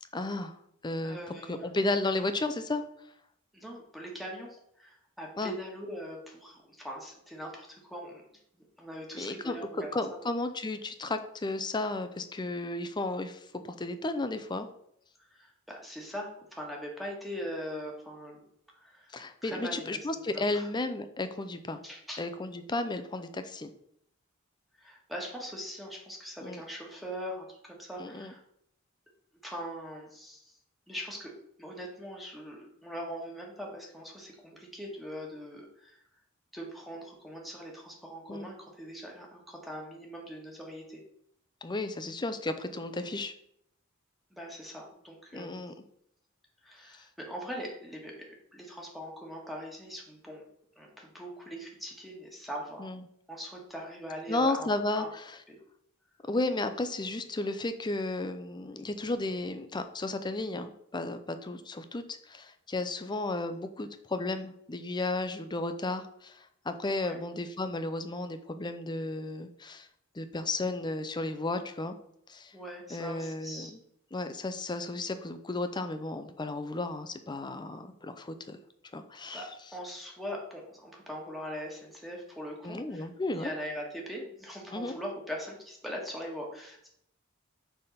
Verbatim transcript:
Ah, heu, pour qu'on Heu pédale dans les voitures, c'est ça? Non, pour les camions, à Ah. pédalo, heu, pour enfin, c'était n'importe quoi, on on avait tous Et com rigolé en co regardant com ça. comment tu tu tractes, heu, ça, heu, parce qu'il faut il faut porter des tonnes, hein, des fois? Bah, c'est ça, enfin, elle avait pas été, heu, enfin, Mais très mais tu peux je pense maniaque à ce niveau-là. qu'elle-même, elle conduit pas. Elle conduit pas, mais elle prend des taxis. Bah, je pense aussi, hein, je pense que c'est avec Mmh. un chauffeur, un truc comme ça. Mmh mh. Enfin, mais je pense que honnêtement, je on leur en veut même pas parce qu'en soi, c'est compliqué de, heu, de de prendre, comment dire, les transports en Mmh. commun quand tu es déjà quand tu as un minimum de notoriété. Oui, ça c'est sûr, parce qu'après tout le monde t'affiche. Bah, c'est ça, donc hem Mmh mh. mais en vrai, les les b les transports en commun parisiens, ils sont bons. On peut beaucoup les critiquer, mais ça va. Mmh. En soi, tu arrives à aller, heu, Non, à un ça à va. un point B. Oui, mais après, c'est juste le fait que, mmh, il y a toujours des enfin, sur certaines lignes, hein, pas pas tout sur toutes, qu'il y a souvent, heu, beaucoup de problèmes d'aiguillage ou de retard. Après, heu, Ouais. bon, des fois, malheureusement, des problèmes de de personnes, heu, sur les voies, tu vois? Ouais, ça Heu, aussi. ouais, ça ça ça aussi, ça cause beaucoup de retard, mais bon, on peut pas leur en vouloir, hein, c'est pas pas leur faute, heu, tu vois? Bah, en soi, bon, on peut pas en vouloir à la S N C F pour le coup, Mmh, non plus, ni ouais. à la R A T P, mais on peut en Mmh mh. vouloir aux personnes qui se baladent sur les voies.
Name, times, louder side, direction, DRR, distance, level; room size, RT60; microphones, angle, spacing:
voice 1, 0.1-0.5 0.8-1.2 1.5-2.8 5.4-5.5 9.2-14.7 19.1-21.8 22.2-23.7 26.4-26.6 28.0-28.3 38.3-38.5 41.6-43.3 45.3-45.7 52.8-53.0 54.3-55.1 56.3-69.9 70.1-72.0 72.3-72.5 72.9-73.8 74.1-78.6 78.9-79.4 82.6-83.5 84.7-85.0, left 2 dB, 20° left, 9 dB, 0.5 m, -33 dB
voice 2, 1.0-1.7 3.5-8.2 8.8-10.0 15.3-18.4 18.7-19.1 19.4-20.7 21.8-22.2 24.7-28.4 29.4-30.5 30.9-31.3 31.6-36.0 36.5-41.0 44.3-45.5 46.6-48.3 48.5-50.4 50.8-52.9 53.3-54.7 55.0-55.1 55.5-55.6 67.0-67.2 72.5-73.7 79.3-83.1 83.3-86.9, equal, ahead, -1 dB, 1.4 m, -41 dB
6.6 x 3.6 x 5.6 m, 0.72 s
head